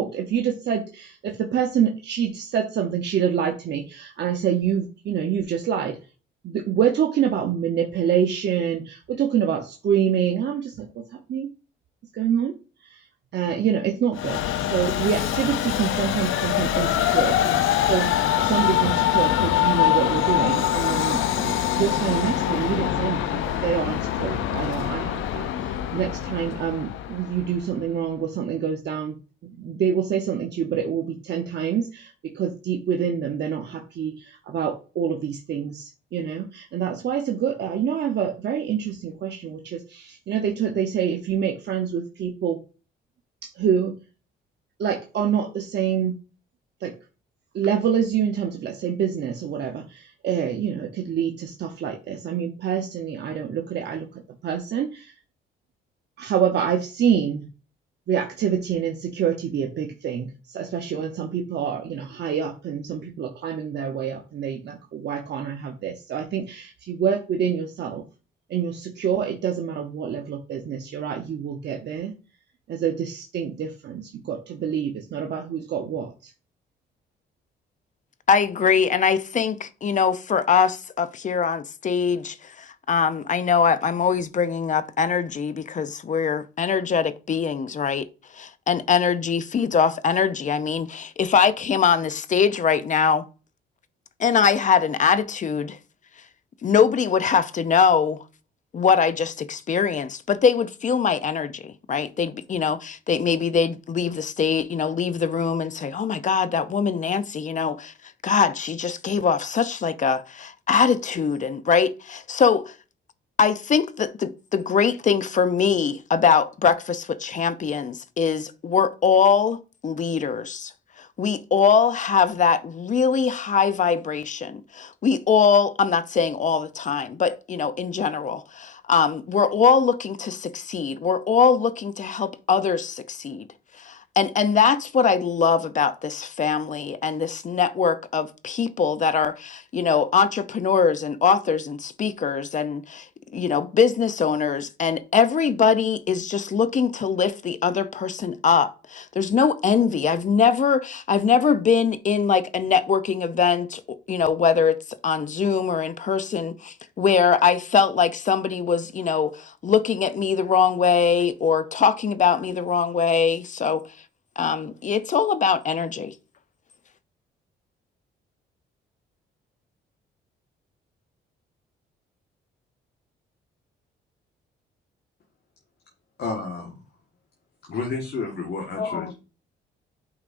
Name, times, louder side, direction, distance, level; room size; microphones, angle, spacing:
voice 1, 0.0-6.0 6.4-11.5 12.1-12.5 12.8-13.0 13.3-29.2 29.6-42.6 43.4-43.9 44.8-46.1 46.8-46.9 47.5-54.1 54.4-55.1 56.2-57.5 58.1-68.0 68.5-72.1 72.7-76.3, right 8 dB, 60° right, 0.8 m, -26 dB
Train, 14.1-27.6, left 12 dB, 80° left, 0.5 m, -24 dB
voice 2, 78.3-88.1 88.4-93.3 94.2-95.8 96.6-98.2 98.7-107.9 108.2-112.7 113.4-119.6 119.8-120.7 121.0-133.5 133.8-143.1 143.3-154.8 155.0-163.9 164.4-166.1 178.8-179.1, left 6 dB, 40° left, 0.6 m, -22 dB
voice 3, 176.2-176.8 177.7-179.1, left 4 dB, 55° left, 1.6 m, -30 dB
8.5 x 4.7 x 2.6 m
cardioid pair, 90°, 20 cm